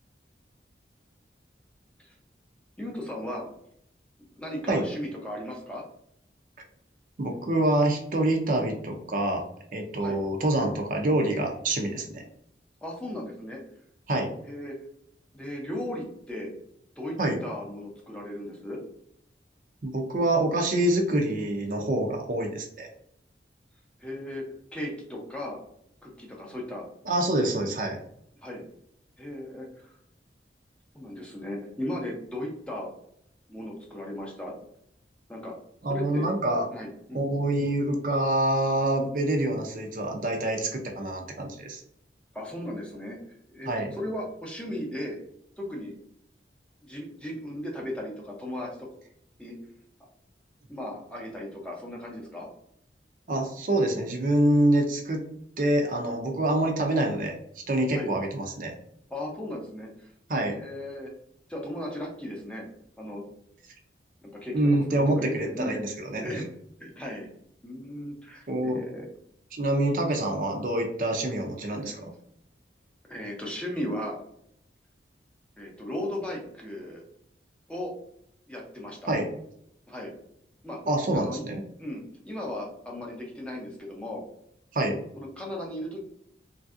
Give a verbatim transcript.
ゆうとさんは何かはい。趣味とかありますか？僕は一人旅とか、えっと、はい。登山とか料理が趣味ですね。あ、そうなんですね。はい。えー、で、料理ってどういっはい。たものを作られるんです？僕はお菓子作りの方が多いですね。えー、ケーキとかクッキーとかそういった。あ、そうです、そうです。はい。はい。えー、そうなんですね。今までどういったものを作られました？なんか、そあの、なれって、んか、はい。うん。思い浮かべれるようなスイーツは大体作ったかなって感じです。あ、そうなんですね。え、はい。それはご趣味で、特にじ自分で食べたりとか、友達とに、あまあ、あげたりとか、そんな感じですか？あ、そうですね。自分で作って、あの、僕はあんまり食べないので、人にはい。結構あげてますね。ああ、そうなんですね。はい。えー、じゃあ友達ラッキーですね。あの、なんかケーキとかうんって思って作ってくれて。くれたらいいんうん。ですけどね。はい。うーん。こう、えちなみに、たけさんはどういった趣味をお持ちなんですか？ーえーと、趣味は、えーと、ロードバイクをやってました。はい。はい。まあ、あ、そうあの、いなんですね。うん、今はあんまりできてないんですけども、はい。このカナダにいると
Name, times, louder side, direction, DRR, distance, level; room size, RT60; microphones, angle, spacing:
voice 1, 2.8-3.5 4.4-5.8 10.0-10.2 12.8-13.6 14.5-14.7 15.3-16.5 17.0-17.2 17.4-18.8 24.0-24.4 24.7-25.6 26.0-26.8 28.4-28.6 29.2-30.0 30.9-32.9 33.5-34.6 35.3-35.5 35.9-36.3 36.7-37.2 42.3-45.2 45.6-45.9 46.8-48.9 49.4-49.6 50.7-52.5 57.9-58.1 59.1-60.1 60.5-61.1 61.5-62.6 63.0-63.3 64.4-65.8 66.2-66.4 66.8-67.3 67.6-69.1 73.1-74.2 75.6-77.0 77.7-77.9 78.5-79.1 79.9-80.1 80.6-80.8 81.1-81.4 81.8-84.2 85.2-86.0, left 1 dB, 5° left, -1 dB, 0.5 m, -36 dB
voice 2, 7.2-9.4 9.7-12.2 14.1-14.3 17.2-17.4 19.8-22.9 27.1-28.0 35.8-36.7 37.1-41.8 43.7-43.9 53.3-55.2 55.6-57.4 57.7-58.7 60.3-60.5 64.5-66.4 68.5-68.8 69.5-72.1 79.1-79.3 80.9-81.6 84.7-85.0, right 1 dB, 45° right, 2 dB, 0.4 m, -26 dB
3.1 x 2.6 x 2.4 m, 0.71 s
head